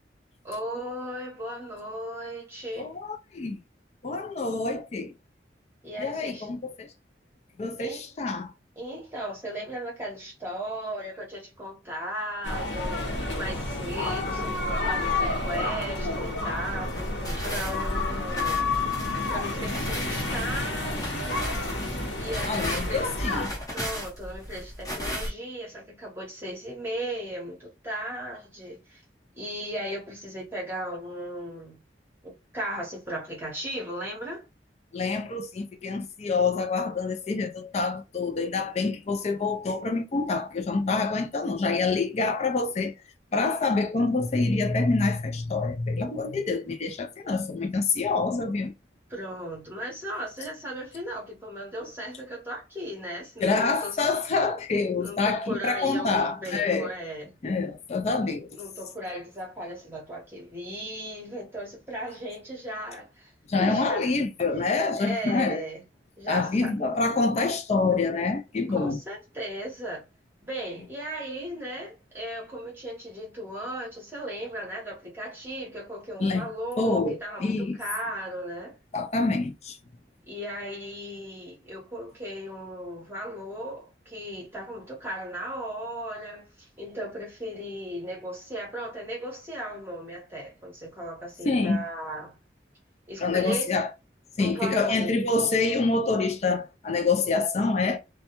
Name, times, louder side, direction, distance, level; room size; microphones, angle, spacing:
voice 1, 0.4-2.9 5.8-6.5 7.8-8.0 8.8-18.7 19.3-21.6 22.2-23.1 23.7-29.0 29.4-31.8 32.2-34.4 49.1-54.0 55.0-57.3 58.2-63.3 63.6-64.1 65.0-65.8 66.2-66.7 68.7-70.0 70.4-78.8 80.3-92.3 93.1-93.7 94.4-95.2, right 1 dB, 10° right, 0.9 m, -36 dB
voice 2, 2.8-3.6 4.0-5.1 6.0-6.9 7.6-8.5 22.4-23.5 34.9-42.9 43.3-48.7 53.4-56.9 57.4-58.5 63.5-65.6 66.3-69.0 76.2-76.4 76.8-77.8 78.9-79.8 91.4-91.8 93.2-93.9 94.4-98.0, left 3 dB, 35° left, 0.4 m, -26 dB
sound 1, 12.4-23.5, left 2 dB, 85° left, 0.8 m, -30 dB
sound 2, 16.8-25.3, equal, 20° left, 0.8 m, -35 dB
2.2 x 2.1 x 2.9 m
head